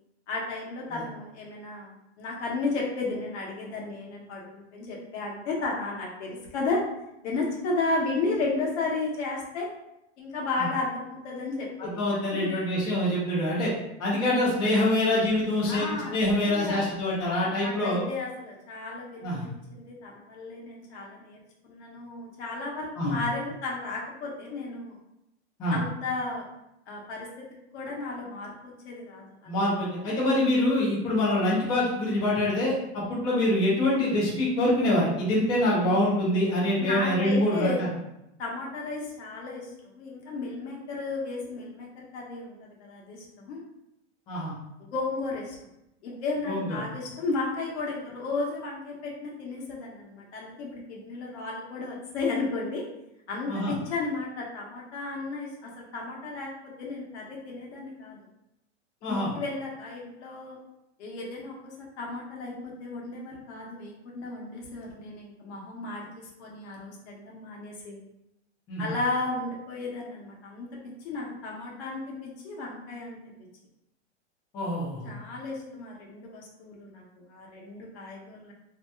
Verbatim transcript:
ఆ టైంలో తను ఏమైనా నాకన్నీ చెప్పేది. నేను అడిగేదాన్ని నేను కడుపు నొప్పని చెప్పా అంటే తను నాకు తెలుసు కదా! వినొచ్చు కదా! విని రెండోసారి చేస్తే ఇంకా బాగా అర్థమవుతదని చెప్పేది. అర్థమవుద్దనేటువంటి విషయం చెప్తుండే. అంటే అందుకేంటో స్నేహమేరా జీవితం, ఆ! స్నే స్నేహమేరా నిజంగా. శాశ్వతం అంటారు. ఆ టైప్‌లో నాకైతే అసలు చాలా ఆ! విలువనిచ్చింది. తన వల్లే నేను చాలా నేర్చుకున్నాను. చాలా వరకు ఆ! మారాను. తను రాకపోతే నేను ఆ! అంత ఆహ్, పరిస్థితికి కూడా నాలో మార్పొచ్చేది గాదు. తను మార్పొచ్చింది. అయితే మరి మీరు ఇప్పుడు మనం లంచ్ బాక్స్ గురించి మాట్లాడితే, అప్పట్లో మీరు ఎటువంటి రెసిపీ కోరుకునేవారు? ఇది తింటే నాకు బావుంటుంది అనేటివేమైనా రెండు, మూడు నాకైతే రకా టమాటా రైస్ చాలా ఇష్టం. ఇంకా మిల్ మేకర్ వేసి మిల్ మేకర్ కర్రీ ఉంటది కదా! అదిష్టం. ఆహా! గోంగూర ఇష్టం. ఇవే నాకు గోంగూర. బాగా ఇష్టం. వంకాయ కూడా ఇంక రోజు వంకాయ పెట్టినా తినేసేదాన్ననమాట. అందుకే ఇప్పుడు కిడ్నీలో రాళ్ళు కూడా వచ్చాయనుకోండి. అంత ఆహా! పిచ్చనమాట. టమాటా అన్నా ఇష్ అసలు టమాటా లేకపోతే నేను కర్రీ తినేదాన్ని కాదు. ఆహా! ఇంటికి వెళ్ళాక ఇంట్లో ఏ ఏదైనా ఒక్కోసారి టమాటాలయిపోతే వండేవారు కాదు. వేయకుండా వండేసేవారు. నేనింక మొహం మాడిచేసుకొని ఆ రోజు తినడం మానేసి, హుహు. అలా ఉండిపోయేదాన్ననమాట. అంత పిచ్చి నాకు టమాటా అంటే పిచ్చి, వంకాయ అంటే పిచ్చి. ఓహోహోహో! చాలా ఇష్టం ఆ రెండు వస్తువులు నాకు. ఆ రెండు కాయగూరల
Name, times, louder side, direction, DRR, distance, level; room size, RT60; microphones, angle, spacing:
voice 1, 0.3-1.9 2.2-6.8 7.2-9.7 10.2-12.5 15.7-16.8 17.6-24.9 25.7-26.4 26.9-27.3 27.7-29.5 36.8-37.8 38.4-43.6 44.8-45.6 46.0-52.8 53.3-58.2 59.0-60.6 61.0-68.0 68.8-70.7 71.0-73.2 75.0-78.5, left 3 dB, 70° left, -2 dB, 1.0 m, -34 dB
voice 2, 11.8-13.7 14.0-18.0 19.2-19.4 23.0-23.2 25.6-25.8 29.5-37.9 44.3-44.5 46.5-46.8 53.5-53.7 59.0-59.3 68.7-68.9 74.5-75.1, left 1 dB, 15° left, -6 dB, 0.3 m, -25 dB
2.8 x 2.1 x 3.2 m, 0.86 s
supercardioid pair, 150°, 35 cm